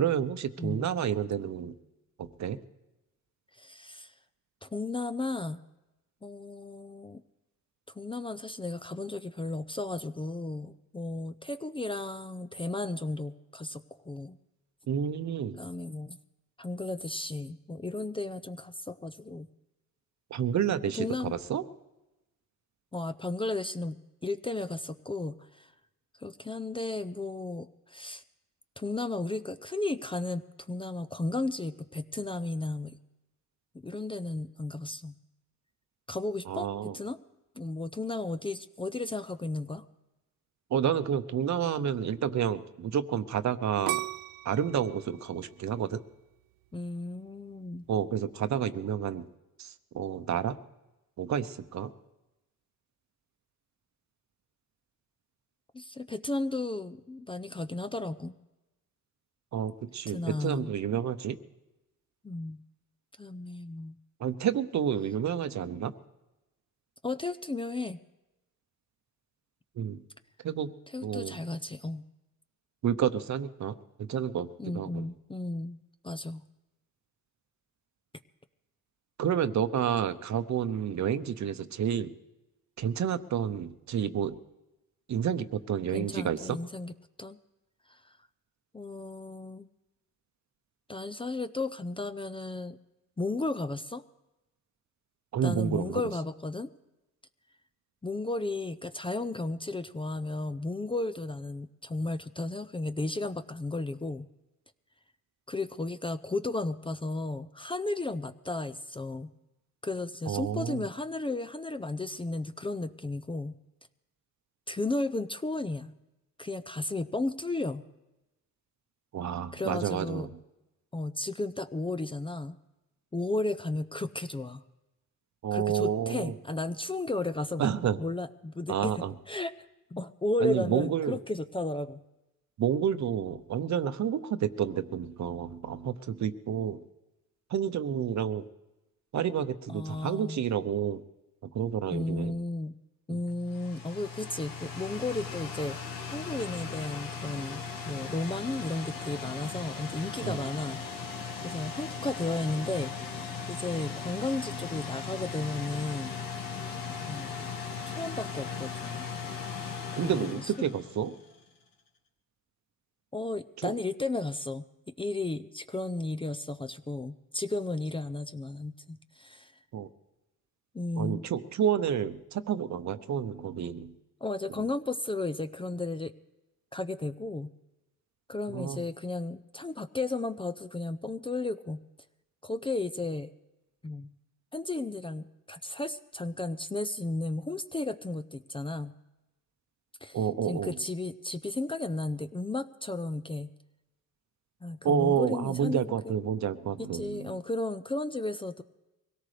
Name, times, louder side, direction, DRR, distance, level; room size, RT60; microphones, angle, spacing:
voice 1, 0.0-1.8 2.2-2.6 14.9-15.6 20.3-21.6 36.5-36.9 40.7-44.0 44.4-46.0 47.9-49.3 49.6-50.6 51.2-51.9 59.5-61.4 64.2-65.9 69.8-70.0 70.4-70.7 71.0-71.4 72.8-75.1 79.2-82.1 82.8-84.4 85.1-86.6 95.3-96.0 110.3-110.8 119.1-120.4 125.4-126.3 127.6-128.0 128.7-129.1 130.4-131.2 132.6-136.8 137.5-138.5 139.1-141.0 141.4-142.4 143.1-143.2 150.2-150.4 160.0-161.1 163.6-163.7 169.7-169.9 171.0-173.9 178.5-178.8 190.1-190.8 194.8-197.4, right 9 dB, 55° right, 11 dB, 0.8 m, -30 dB
voice 2, 0.6-0.9 3.6-4.1 4.6-5.6 6.2-7.2 8.0-14.4 15.6-16.2 16.6-19.5 20.9-21.4 22.9-25.7 26.2-28.2 28.8-33.0 33.8-35.2 36.1-36.7 36.9-37.2 37.6-39.8 46.7-47.8 55.7-58.3 60.1-60.7 62.2-62.6 63.2-64.0 67.0-68.0 70.9-72.0 74.6-75.8 76.0-76.4 85.9-86.9 87.2-87.4 87.9-88.0 88.7-89.7 90.9-92.8 93.2-94.0 95.4-96.7 98.0-104.3 105.5-109.3 109.8-113.6 114.7-115.9 116.4-117.8 119.5-120.3 120.9-122.6 123.1-124.6 125.5-127.7 128.0-128.9 129.3-129.5 129.9-132.0 139.7-140.4 141.9-142.7 143.1-145.8 146.1-150.8 151.4-152.9 153.5-156.2 157.1-157.5 157.9-159.1 160.0-160.5 163.1-164.7 165.0-169.5 170.7-171.2 174.2-176.1 176.7-177.5 178.3-181.8 182.4-183.3 183.8-184.1 184.5-188.9 190.0-190.2 190.5-193.5 194.6-195.9 196.9-198.6, left 2 dB, 15° left, 12 dB, 0.5 m, -34 dB
sound 1, 43.9-46.8 47.3-47.8, right 16 dB, 85° right, 0.5 m, -37 dB
sound 2, 143.2-161.4, left 5 dB, 75° left, 1.8 m, -38 dB
23.5 x 17.5 x 3.3 m, 1.0 s
cardioid pair, 105°, 34 cm